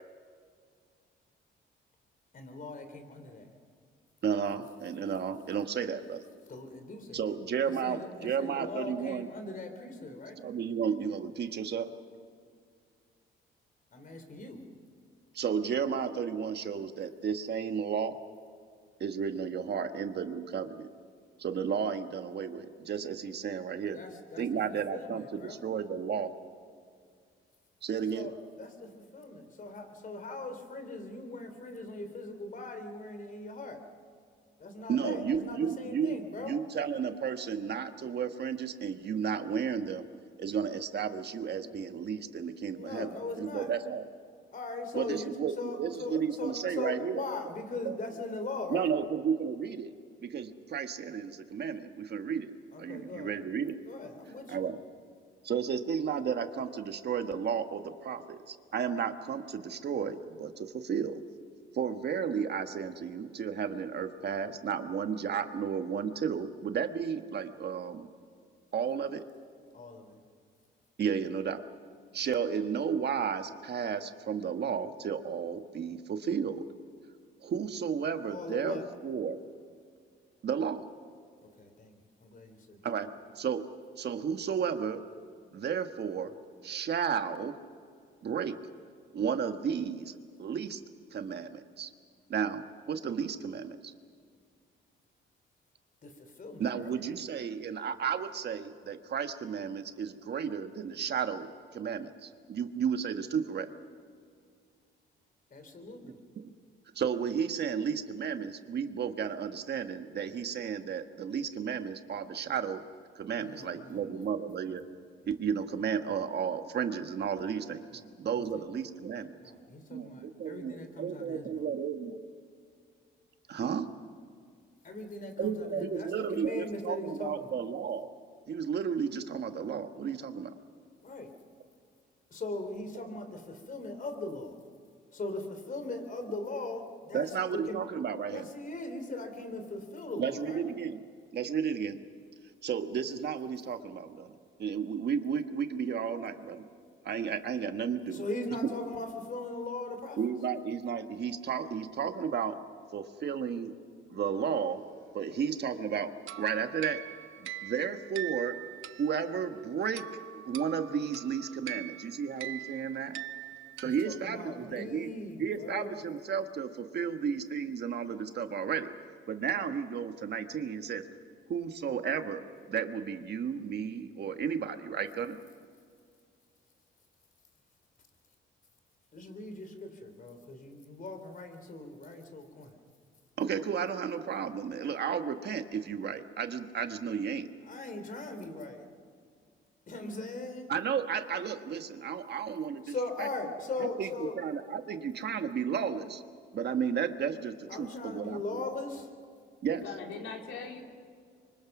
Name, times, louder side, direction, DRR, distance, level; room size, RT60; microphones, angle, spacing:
voice 1, 2.3-3.5 6.5-7.3 7.8-10.4 13.9-14.6 23.9-24.4 24.9-25.6 28.1-33.8 34.6-36.5 42.8-43.7 44.5-48.9 52.7-53.3 53.9-54.5 69.7-70.2 78.3-78.8 81.6-81.9 82.2-82.8 96.0-96.1 96.4-97.0 105.5-106.2 113.4-114.1 117.9-118.1 119.4-121.6 124.8-126.1 126.3-127.6 131.0-131.3 132.3-134.5 135.1-137.3 137.7-137.8 138.3-140.6 148.1-150.2 163.8-166.0 179.1-182.7 187.7-188.8 189.9-190.7 192.9-194.3 197.7-199.1, left 2 dB, 45° left, 7 dB, 3.5 m, -40 dB
voice 2, 4.2-6.2 7.1-9.3 10.3-11.9 15.3-18.2 19.0-20.9 21.4-24.0 24.4-26.3 27.8-28.3 34.9-40.1 40.4-44.1 44.9-47.3 47.8-48.0 48.7-49.9 50.2-52.5 52.8-53.8 54.5-54.8 55.4-61.2 61.7-68.1 68.7-69.2 71.0-71.6 72.1-76.6 77.4-79.4 80.4-80.9 82.8-83.7 84.0-85.0 85.5-86.3 86.6-87.5 88.2-88.5 89.1-90.1 90.4-90.8 91.1-91.9 92.3-93.9 96.6-101.5 101.7-103.7 106.9-112.8 113.1-114.8 115.3-119.4 119.9-122.2 123.5-123.9 125.4-128.1 128.5-130.5 137.1-138.5 140.2-141.0 141.3-142.0 142.6-144.3 144.6-146.6 147.0-148.2 150.2-152.6 152.9-153.7 154.1-154.8 155.1-156.1 156.4-157.0 157.4-158.5 159.0-160.0 160.5-163.2 163.8-165.1 165.4-168.9 169.3-171.0 171.5-175.4 183.4-187.5 190.7-193.5 193.8-196.2 196.5-198.6 199.6-199.8, right 7 dB, 55° right, 8 dB, 1.4 m, -33 dB
sound 1, 156.3-164.6, right 15 dB, 80° right, 0.7 m, -43 dB
voice 3, 199.7-200.8, left 5 dB, 80° left, 2 dB, 3.1 m, -41 dB
25.0 x 24.5 x 6.1 m, 2.1 s
cardioid pair, 90°, 20 cm